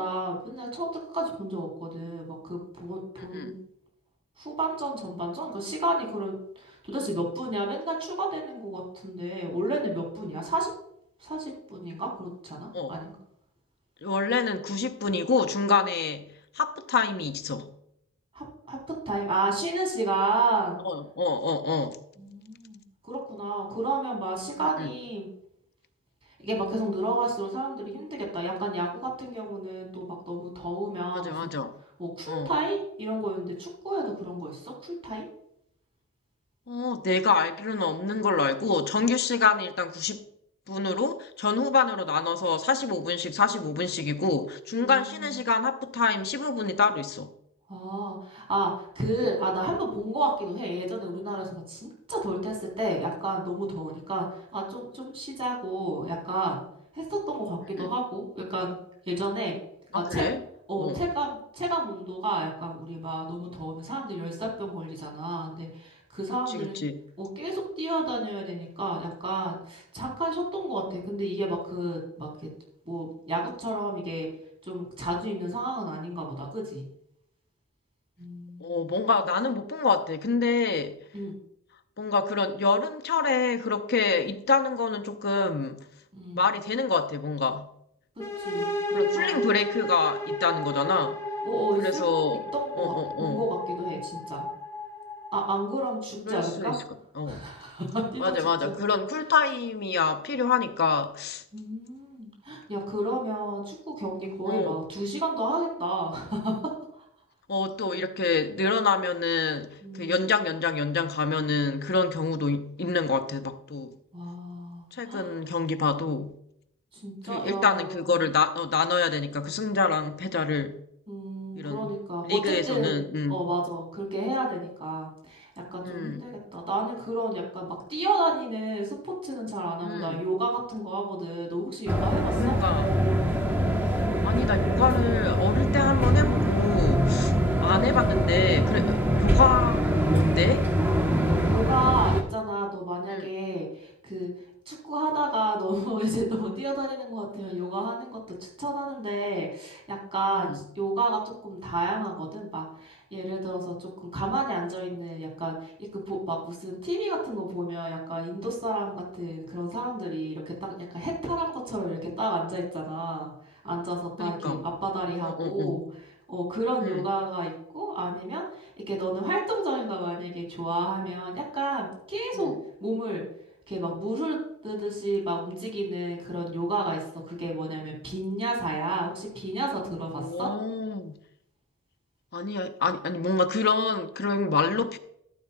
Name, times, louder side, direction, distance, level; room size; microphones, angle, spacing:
voice 1, 0.0-3.6 4.4-10.7 11.2-13.1 18.3-18.8 19.0-20.8 22.2-25.3 26.4-31.5 32.0-35.3 44.8-45.3 47.7-56.6 56.9-58.7 59.1-59.5 59.9-60.3 60.7-66.8 67.2-72.3 72.8-74.3 74.7-76.9 78.2-78.8 81.1-81.3 86.1-86.4 88.2-89.4 91.4-92.0 92.5-92.9 93.2-94.5 95.3-96.7 97.2-98.7 101.5-106.7 109.8-110.2 114.1-115.3 117.0-118.3 121.1-132.5 141.3-144.3 144.6-172.5 172.8-173.2 173.7-174.4 174.6-180.5, right 1 dB, 25° right, 3.5 m, -31 dB
voice 2, 14.0-17.7 20.8-22.0 24.8-24.9 31.1-31.7 32.3-32.5 36.7-40.2 40.7-47.3 57.8-57.9 59.9-60.4 60.8-61.0 66.5-67.0 78.6-81.0 82.0-85.8 86.3-87.7 88.9-91.2 91.8-92.5 92.8-93.4 96.3-96.8 97.2-97.4 98.2-101.4 104.5-104.8 107.5-113.9 114.9-116.3 117.3-120.7 121.6-121.9 122.2-123.4 125.8-126.2 129.8-130.2 132.4-132.9 134.2-137.3 137.6-140.7 143.1-143.3 150.4-150.6 164.2-164.6 165.2-165.8 166.8-167.0 172.3-172.5 180.2-181.2 182.3-185.0, left 4 dB, 45° left, 0.7 m, -26 dB
sound 1, 88.2-95.9, left 1 dB, 15° left, 1.5 m, -33 dB
sound 2, 131.9-142.2, equal, 10° right, 1.0 m, -23 dB
13.5 x 11.5 x 2.3 m
head